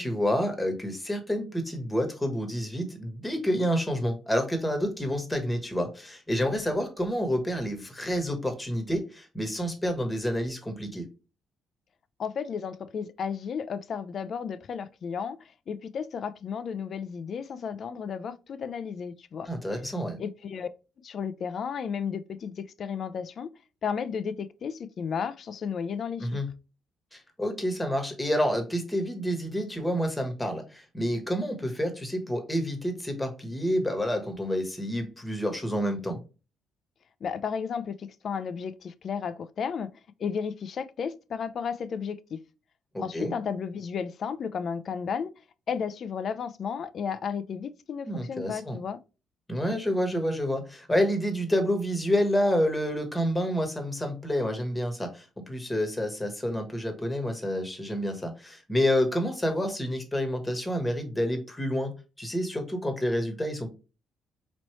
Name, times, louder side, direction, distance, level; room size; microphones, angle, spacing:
voice 1, 0.0-11.1 19.5-20.2 26.2-26.5 27.1-36.2 42.9-43.3 48.1-48.8 49.5-61.9 62.2-63.7, equal, 10° left, 1.2 m, -28 dB
voice 2, 12.2-15.4 15.7-19.5 20.2-20.7 21.0-23.5 23.8-26.3 37.2-39.9 40.2-42.4 43.0-45.3 45.7-49.0, left 6 dB, 55° left, 0.4 m, -33 dB
4.1 x 3.1 x 3.0 m
cardioid pair, 90°, 0 cm